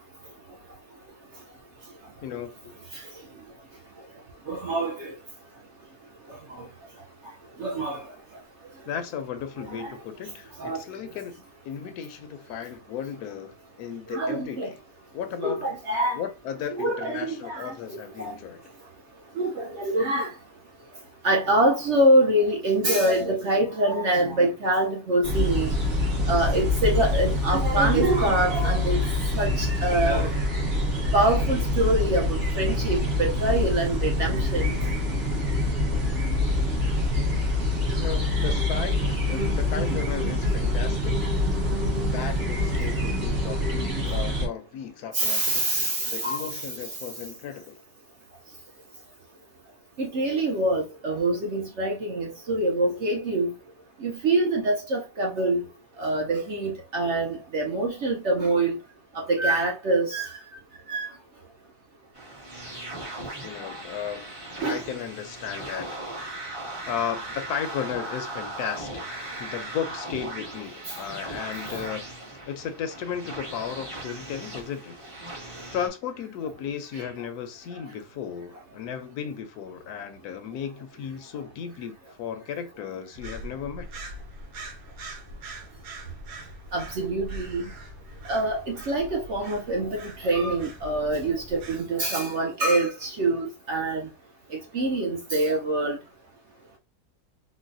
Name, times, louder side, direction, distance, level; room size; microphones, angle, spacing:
voice 1, 2.2-2.7 8.9-14.8 15.1-15.6 16.2-18.6 38.0-41.3 42.1-47.8 63.4-64.4 64.6-65.9 66.9-72.0 72.5-74.9 75.2-83.9, left 8 dB, 80° left, 1.1 m, -35 dB
voice 2, 4.5-5.1 6.5-6.7 7.6-8.1 9.7-10.0 10.6-10.8 14.1-14.7 15.4-16.2 16.8-18.3 19.3-20.3 21.2-25.7 26.3-29.0 29.3-30.3 31.1-34.8 39.3-39.4 45.1-46.9 50.0-53.5 54.0-55.7 56.0-58.8 59.1-60.4 60.9-61.1 64.6-64.9 70.9-71.0 74.1-74.2 76.9-77.1 86.7-87.7 88.2-94.1 94.5-96.0, right 1 dB, 60° right, 0.8 m, -25 dB
sound 1, 25.2-44.5, left 1 dB, 40° right, 1.3 m, -25 dB
sound 2, 62.1-75.9, right 2 dB, 25° right, 0.9 m, -38 dB
sound 3, 83.1-91.8, right 1 dB, 85° right, 1.5 m, -42 dB
3.9 x 2.1 x 2.5 m
omnidirectional pair, 1.7 m